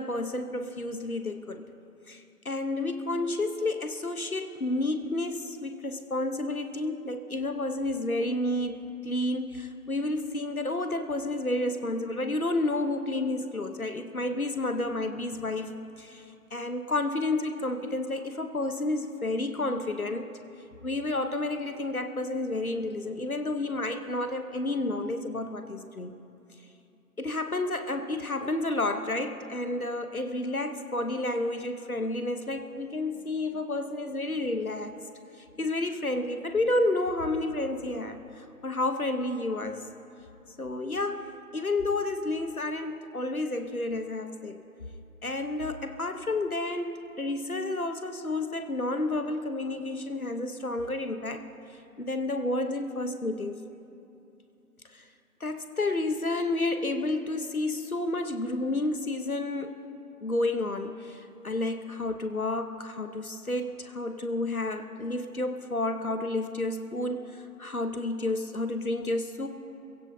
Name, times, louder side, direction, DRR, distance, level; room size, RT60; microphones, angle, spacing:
voice 1, 0.0-1.7 2.1-20.3 20.8-26.1 27.2-34.9 35.4-39.9 40.6-44.6 45.2-51.4 52.0-53.6 54.9-55.0 55.4-59.8 60.2-69.5, left 2 dB, 65° left, 7 dB, 1.0 m, -30 dB
26.0 x 16.0 x 2.7 m, 2.8 s
figure-of-eight pair, 175°, 45 cm